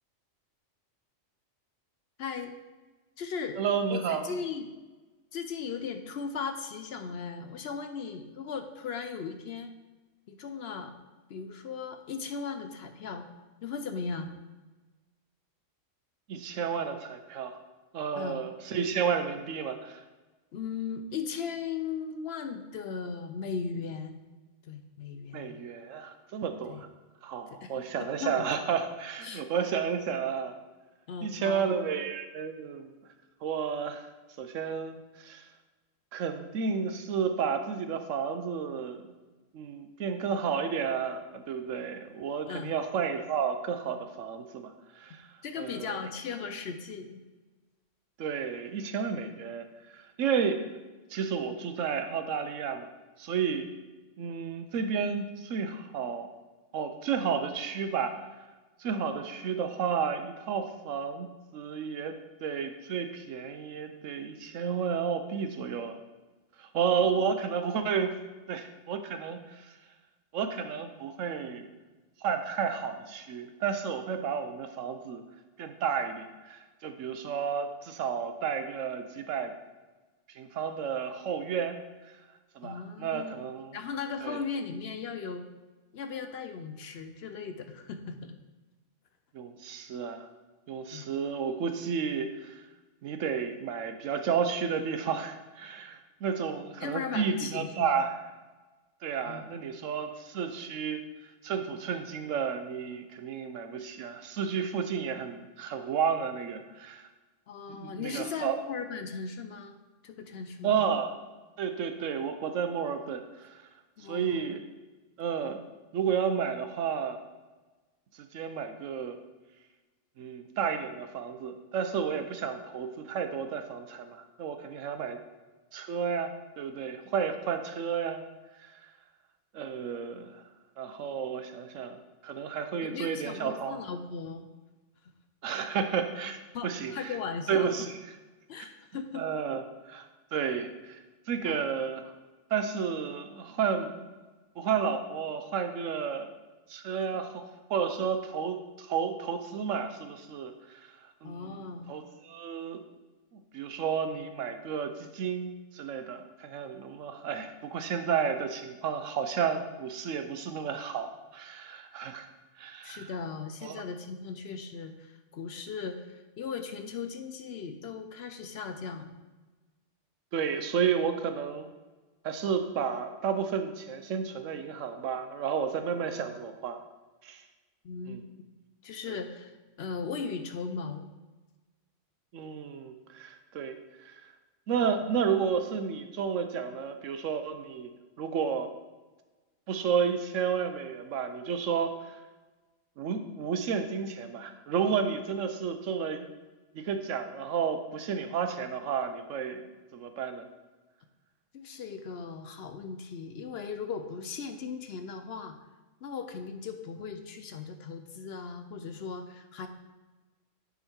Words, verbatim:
嗨，就是 Hello，你我最好。近最近有点突发奇想哎，我想问你，如果突然有一天你中了，比如说一千万的彩票，你会怎么样？一千万的彩票，呃，嗯是一千万人民币吗？嗯，一千万的美元，对，美元，美元啊，这么多啊。对对，好，我想一想啊，我想一想啊，一嗯，千万的好，美元，嗯，我首先肯定是把自己的房子，嗯，变更好一点啊，对不对？我肯定嗯，要换一套更好的房子嘛。这个比较嗯，切合实际，对，一千万美元，因为其实我住在澳大利亚嘛，所以嗯，这边最好哦，最好的区吧，最好的区的话，一套房子也得最便宜也得一千万澳币左右了。我我可能不会，对，我可能我可能不会换太好的区，但是我会把我们的房子变大一点。就比如说至少带个几百平方的后院，是吧？那可哦，能然后那个后对院里面要有，要不要带泳池之类的？泳池啊，泳池我估计你得买比较郊区的地方，那种可要不然买不能地比较起。大。对啊，嗯。那你说市区寸土寸金的，你肯定买不起啊。市区附近也很很旺啊，那个哦，你那个房。是在墨尔本城市吗？这个城市吗？啊，对对对，我我在墨尔本，所哦，以，呃，如果要买的话，直接买个嗯大一点的房子，但是我也不想投资太多在房产嘛，那我肯定还要买车呀，对不对？换一换车呀，呃，然后我想想，可能还会有没有做一点小套，想过换老婆？不行，开个玩笑。对不起，呃。对，这嗯，个，但是换不换老婆，换个车呀，或或者说投投投资嘛，是不是？嗯，哦，投资，比如说你买个基金之类的，看看能不能。哎，不过现在的情况好像股市也不是那么好。是的，现在的情况确实，股市因为全球经济都开始下降。对，所以我可能还是把大部分钱先存在银行吧，然后我再慢慢想怎么花。嗯，嗯，就是对。呃未雨绸缪。嗯，对。那那如果是你中了奖呢？比如说你如果不说一千万美元吧，你就说无无限金钱吧。如果你真的是中了一个奖，然后不限你花钱的话，你会怎么办呢？这是一个好问题，因为如果不限金钱的话，那我肯定就不会去想着投资啊，或者说还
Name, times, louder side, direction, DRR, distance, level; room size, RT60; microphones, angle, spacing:
voice 1, 2.2-2.6 3.2-3.6 3.9-4.7 5.3-9.7 10.3-10.9 11.3-13.3 13.6-14.3 18.1-18.4 20.5-24.2 24.6-25.6 26.7-26.8 27.5-28.5 29.2-29.4 31.1-31.7 42.5-42.7 45.4-47.2 67.0-67.1 82.6-83.4 83.7-85.4 85.9-88.4 90.9-91.1 96.8-97.9 99.3-99.4 107.5-109.8 110.0-110.9 114.0-114.4 132.8-134.5 136.5-137.9 138.5-139.4 141.4-141.6 151.2-151.9 162.8-169.1 177.8-178.4 178.8-179.5 179.8-181.1 184.8-185.0 201.5-205.6 206.0-209.7, left 5 dB, 65° left, 7 dB, 0.8 m, -37 dB
voice 2, 3.6-4.3 16.3-17.6 17.9-20.0 25.3-26.9 27.2-30.5 31.2-32.9 33.4-34.1 34.4-35.5 36.1-39.0 39.5-44.7 45.0-45.3 45.6-46.0 48.2-49.7 49.9-50.6 51.1-52.9 53.2-53.7 54.2-56.3 56.7-58.3 58.8-61.3 61.5-62.2 62.4-66.0 66.6-68.1 68.5-69.7 70.3-71.7 72.2-75.2 75.6-79.5 80.3-81.8 82.6-83.8 84.2-84.4 89.3-90.3 90.7-92.6 93.0-98.2 99.0-101.1 101.4-107.1 107.7-108.6 110.6-111.2 111.6-113.6 114.0-114.6 115.2-115.6 115.9-117.2 118.1-119.2 120.2-125.2 125.7-128.2 128.6-128.7 129.5-130.4 130.8-133.8 135.4-136.4 136.6-137.1 137.5-138.0 138.6-138.7 139.1-140.0 140.3-142.1 142.5-144.1 144.6-146.3 146.7-150.9 151.2-152.8 153.3-162.3 162.6-163.1 163.6-163.8 170.3-171.7 172.2-176.8 177.2-177.4 178.1-178.2 179.1-179.2 182.3-184.2 184.7-187.9 188.2-188.7 189.7-192.2 193.0-196.3 196.7-200.5, right 7 dB, 80° right, 8 dB, 1.0 m, -32 dB
9.4 x 4.0 x 4.3 m, 1.2 s
omnidirectional pair, 1.3 m